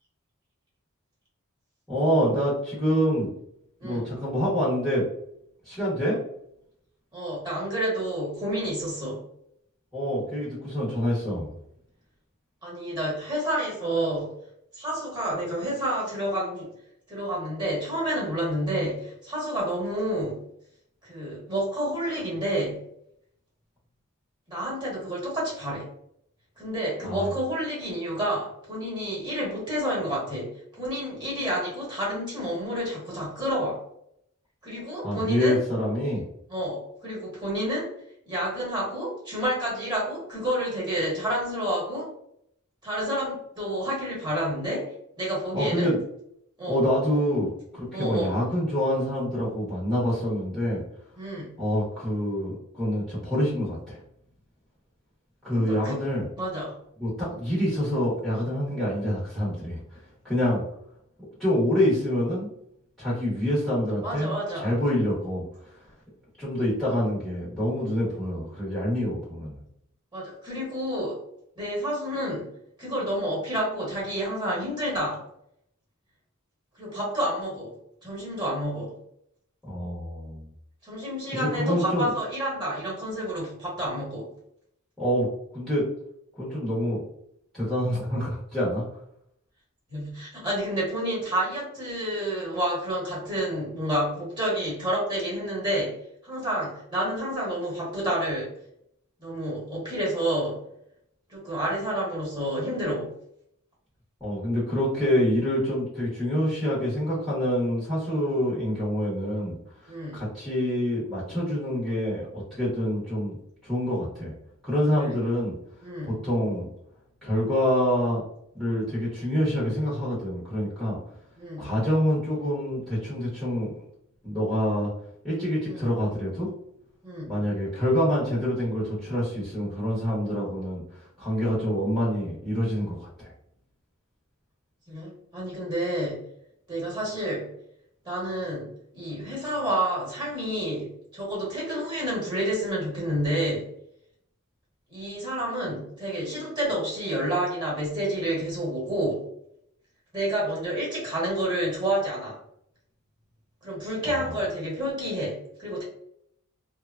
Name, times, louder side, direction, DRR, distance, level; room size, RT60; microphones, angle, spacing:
voice 1, 1.9-3.3 3.8-5.1 5.6-6.2 9.9-11.5 27.0-27.3 35.0-36.2 45.5-46.0 46.7-50.8 51.6-54.0 55.4-56.2 57.0-59.8 60.2-60.6 61.4-62.5 63.0-65.4 66.4-69.6 79.6-80.4 81.3-82.1 85.0-85.3 85.5-85.9 86.4-87.0 87.5-88.8 104.2-109.6 110.1-113.4 113.6-114.3 114.6-115.6 116.0-116.7 117.2-118.2 118.5-121.0 121.6-123.8 124.2-124.9 125.2-126.5 127.3-130.8 131.2-133.3 154.0-154.2, equal, ahead, -11 dB, 1.0 m, -26 dB
voice 2, 7.1-9.2 12.6-14.3 14.7-16.7 17.1-20.4 21.0-22.8 24.5-25.8 26.6-33.8 34.6-35.6 36.5-37.9 38.3-42.1 42.8-44.9 45.2-45.9 46.6-46.8 47.9-48.3 51.2-51.5 55.5-56.0 56.4-56.8 64.0-64.7 70.1-71.2 71.6-72.5 72.8-75.3 76.8-77.7 78.0-79.0 80.8-84.3 89.9-96.0 96.2-98.5 99.2-100.6 101.3-103.1 109.9-110.2 114.9-115.1 115.8-116.2 121.4-121.7 125.7-125.9 127.0-127.4 134.9-136.2 136.7-137.5 138.0-143.7 144.9-149.2 150.1-152.4 153.6-155.8, right 1 dB, 20° right, -6 dB, 1.2 m, -29 dB
3.0 x 2.2 x 2.4 m, 0.72 s
head